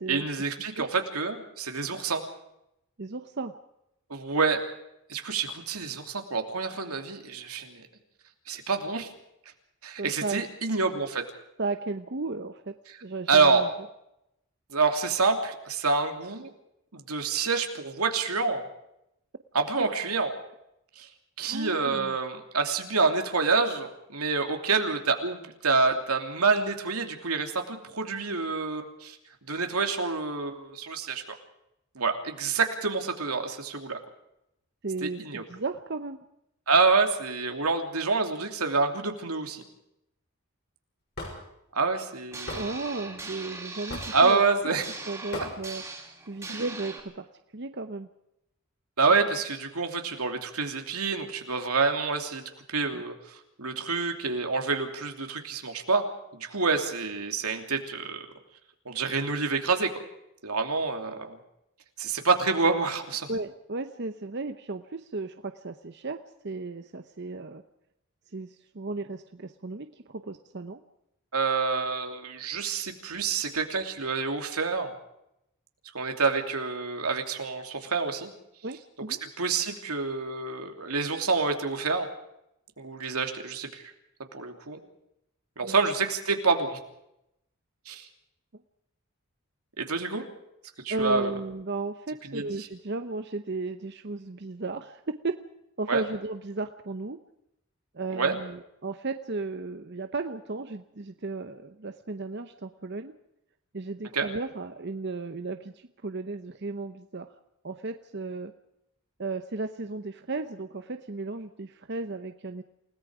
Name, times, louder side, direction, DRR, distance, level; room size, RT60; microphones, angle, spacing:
voice 1, 0.1-2.2 4.1-4.6 5.1-7.9 8.5-9.1 9.8-11.2 13.3-13.6 14.7-16.5 16.9-18.6 19.5-20.3 21.0-21.1 21.4-29.2 29.5-31.2 31.9-34.0 35.0-35.4 36.7-39.6 41.7-42.7 44.1-44.8 46.5-46.6 49.0-52.4 52.7-56.0 56.3-58.3 58.8-59.9 60.4-61.4 62.0-63.3 71.3-74.9 75.9-78.3 79.2-82.1 82.8-83.8 84.3-84.8 85.6-86.8 87.9-88.1 89.8-90.2 90.8-91.3 92.3-92.7 95.9-96.0 98.1-98.4 104.1-104.3, right 4 dB, 90° right, 5 dB, 2.9 m, -27 dB
voice 2, 3.0-3.5 10.0-10.4 11.6-12.7 13.0-13.7 19.8-19.9 21.4-22.1 34.8-36.2 42.5-44.4 45.1-45.8 46.3-47.3 47.5-48.1 52.9-53.0 63.3-67.6 68.3-70.8 78.6-79.2 85.6-85.7 90.9-95.3 95.8-97.2 97.9-103.1 103.7-107.3 107.6-108.5 109.2-112.6, right 3 dB, 50° right, 8 dB, 0.8 m, -35 dB
Hammer / Wood, 41.2-41.4 42.5-42.6 43.9-44.2 45.3-45.5, left 2 dB, 45° left, 6.5 m, -35 dB
sound 1, 42.3-47.0, right 3 dB, 10° right, 3.5 m, -40 dB
28.5 x 18.0 x 5.0 m, 0.83 s
head